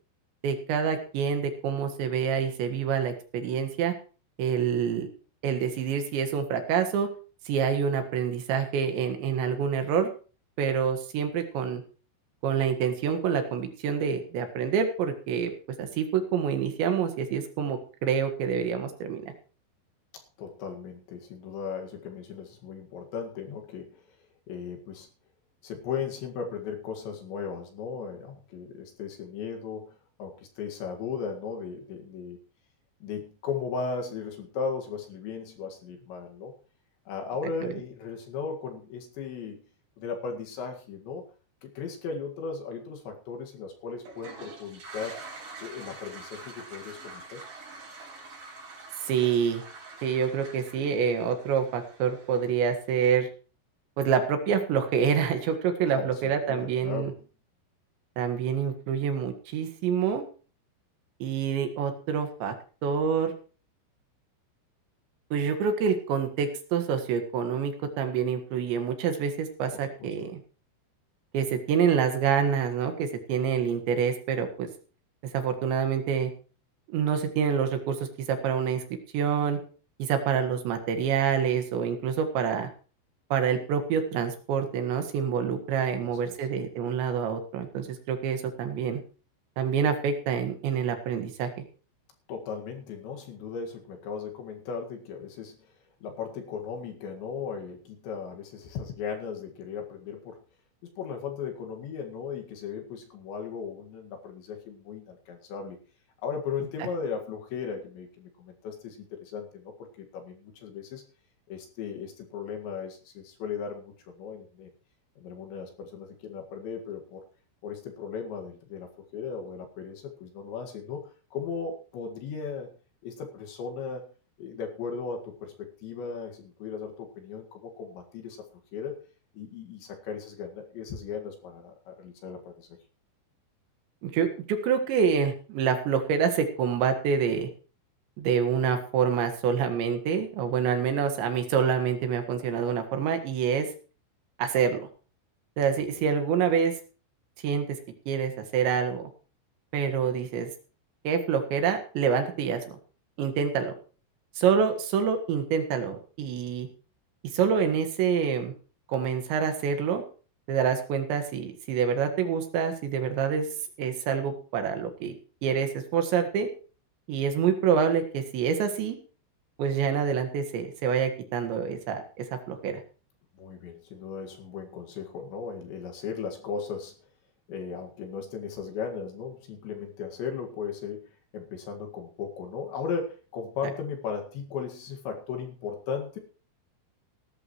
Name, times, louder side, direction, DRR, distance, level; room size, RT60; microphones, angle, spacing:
voice 1, 0.4-3.9 4.4-5.1 5.4-7.1 7.5-10.1 10.6-11.8 12.4-15.5 15.8-19.3 49.0-49.6 50.0-53.3 54.0-57.1 58.2-60.2 61.2-62.5 62.8-63.3 65.3-70.4 71.3-74.7 75.3-76.3 76.9-78.0 78.3-78.8 79.1-79.6 80.0-82.7 83.3-89.0 89.6-91.5 134.0-137.5 138.2-143.7 144.4-144.9 145.6-146.7 147.4-147.8 148.1-149.1 149.7-150.5 151.1-152.6 153.2-153.7 154.4-156.7 157.3-158.5 158.9-160.0 160.5-163.5 163.8-165.2 165.4-166.5 167.1-169.0 169.6-172.8, right 7 dB, 70° right, 6 dB, 3.8 m, -27 dB
voice 2, 20.4-24.0 24.5-25.1 25.6-32.4 33.0-36.5 37.1-39.6 40.0-41.3 41.6-45.2 45.6-47.4 55.9-57.2 69.7-70.1 86.0-86.4 92.3-95.6 96.0-100.4 100.8-105.8 106.2-111.0 111.5-114.7 115.2-117.2 117.6-122.7 123.0-124.1 124.4-128.5 128.7-129.0 129.3-132.7 145.8-146.0 173.4-176.9 177.5-181.0 181.3-186.2, left 6 dB, 70° left, 2 dB, 4.1 m, -36 dB
Toilet flush, 44.0-52.9, right 3 dB, 45° right, 6.0 m, -46 dB
19.0 x 11.5 x 3.1 m, 0.37 s
omnidirectional pair, 5.5 m